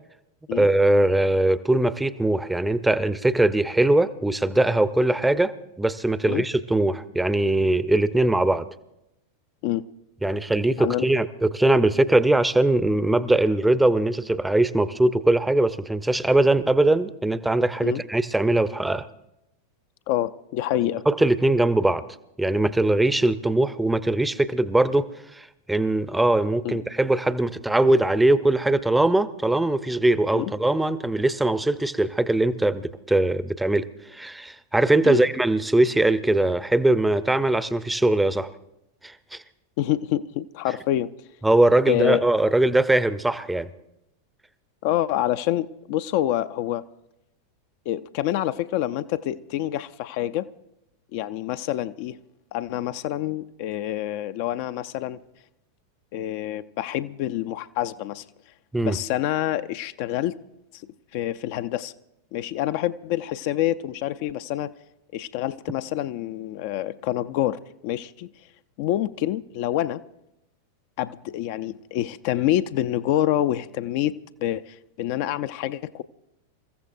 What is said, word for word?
مم. آه، طول ما في طموح. يعني انت الفكرة دي حلوة وصدقها وكل حاجة، بس ما مم. تلغيش الطموح، يعني الاتنين مع بعض. مم. يعني خليك انا اقتنع اقتنع بالفكرة دي عشان مبدأ الرضا، وان انت تبقى عايش مبسوط وكل حاجة، بس ما تنساش ابدا ابدا ان انت عندك حاجة مم. تانية عايز تعملها وتحققها. اه، دي حقيقة حط فعلا. الاتنين جنب بعض، يعني ما تلغيش الطموح وما تلغيش فكرة برضو ان اه ممكن مم. تحبه لحد ما تتعود عليه وكل حاجة، طالما طالما ما فيش غيره، او مم. طالما انت م- لسه ما وصلتش للحاجة اللي انت بت بتعملها. عارف انت زي ما مم. السويسي قال كده، حب ما تعمل عشان ما فيش شغل يا صاحبي. حرفيا. هو الراجل ده اه اه الراجل ده فاهم صح يعني. آه، علشان بص، هو هو كمان على فكرة لما انت ت- تنجح في حاجة، يعني مثلا ايه، انا مثلا آه، لو انا مثلا آه، بحب المحاسبة مثلا، امم. بس انا اشتغلت في في الهندسة. ماشي، انا بحب الحسابات ومش عارف ايه، بس انا اشتغلت مثلا آه، كنجار. ماشي، ممكن لو انا أبد يعني اهتميت بالنجارة واهتميت ب... بان انا اعمل حاجة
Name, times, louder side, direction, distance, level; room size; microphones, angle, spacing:
voice 1, 0.5-5.5 5.8-8.7 10.2-19.1 21.1-22.0 22.4-25.1 25.3-33.9 34.1-38.5 39.0-39.4 41.4-43.7 58.7-59.0, right 2 dB, 5° right, 0.6 m, -21 dB
voice 2, 10.8-11.1 17.8-18.0 20.1-21.0 26.6-26.8 30.3-30.5 35.0-35.2 39.8-41.1 41.9-42.2 44.8-46.8 47.9-50.5 51.1-52.2 52.5-55.2 56.1-58.2 58.8-60.4 61.1-61.9 62.3-64.7 65.1-68.3 68.8-70.0 71.0-74.1 74.4-76.0, left 13 dB, 45° left, 0.4 m, -27 dB
28.0 x 15.0 x 2.6 m
figure-of-eight pair, 90°, 0 cm